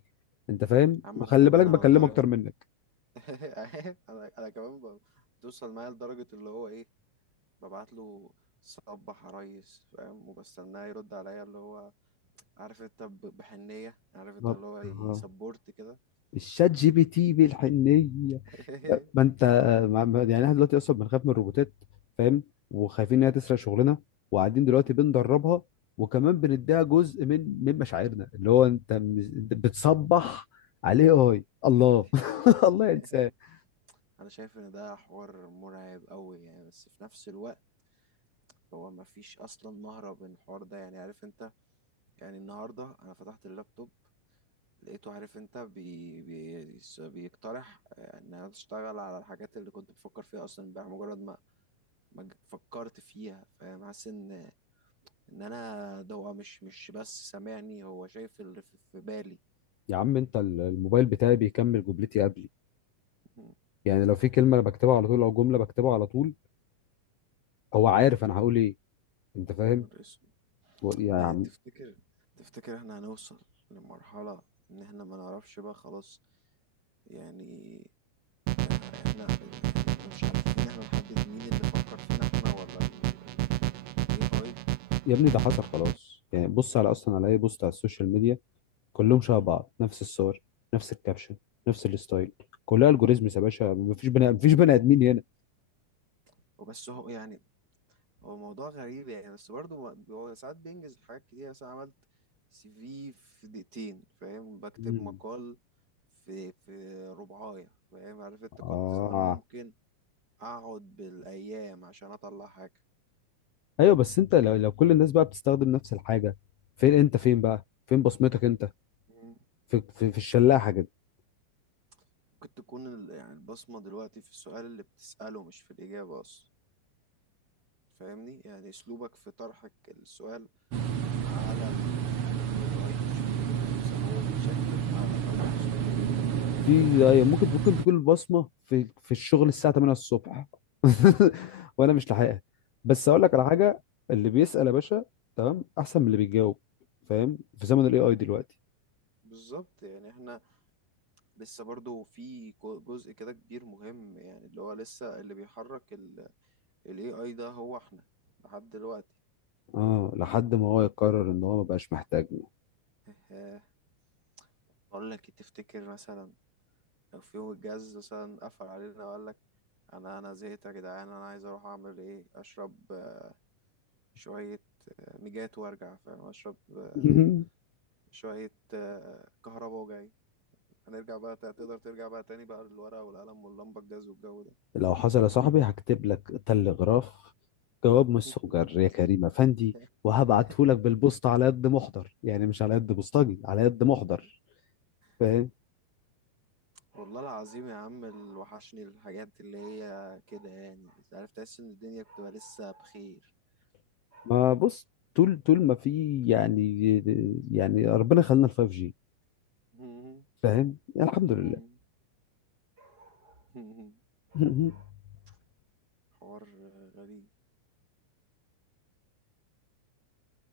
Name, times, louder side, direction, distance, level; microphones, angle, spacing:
voice 1, 0.5-2.5 14.4-14.6 15.0-15.2 16.3-18.4 18.9-21.7 22.2-22.4 22.7-24.0 24.3-25.6 26.0-30.4 30.8-33.3 59.9-62.5 63.9-66.3 67.7-68.7 69.3-69.8 70.8-71.5 85.1-88.4 88.9-90.4 90.7-91.3 91.7-92.3 92.7-95.2 104.8-105.0 108.6-109.4 113.8-116.3 116.8-117.6 117.9-118.7 119.7-120.9 136.6-140.4 140.8-142.4 142.8-143.8 144.1-145.0 145.4-146.5 147.1-148.4 159.7-162.5 177.0-177.4 184.7-187.1 187.8-189.7 190.0-194.3 195.2-195.5 204.3-204.8 205.2-208.9 210.4-211.6 214.3-214.8, left 12 dB, 65° left, 1.7 m, -23 dB
voice 2, 1.0-2.2 3.1-6.9 7.6-8.3 8.6-11.9 12.6-16.0 18.5-19.1 24.8-25.0 29.1-29.4 32.9-33.3 34.2-37.6 38.7-41.5 42.2-43.9 44.8-49.9 50.1-51.4 52.1-54.5 55.3-58.6 58.9-59.4 63.4-63.5 69.6-70.2 70.6-72.0 72.3-73.4 73.7-74.4 74.7-76.2 77.1-77.9 78.6-84.5 89.3-89.5 96.3-97.4 98.2-101.9 102.5-105.6 106.3-109.7 110.4-112.7 119.1-119.4 122.4-126.5 128.0-130.5 131.2-136.0 143.3-143.4 148.1-148.4 149.2-150.6 151.4-156.3 156.8-158.0 158.4-159.0 163.1-163.7 164.4-164.5 164.9-166.3 167.1-169.4 169.9-173.4 174.2-174.6 175.0-177.1 178.1-180.1 180.9-184.5 188.2-188.6 189.7-189.9 190.6-190.7 195.0-195.2 196.9-203.3 204.1-204.4 209.7-210.3 211.4-211.8 212.8-214.0 214.3-214.8 215.3-215.4 216.2-217.3, right 2 dB, 30° right, 5.2 m, -44 dB
sound 1, 78.5-85.9, right 17 dB, 75° right, 1.6 m, -30 dB
sound 2, 130.7-137.9, right 8 dB, 50° right, 2.5 m, -30 dB
omnidirectional pair, 3.6 m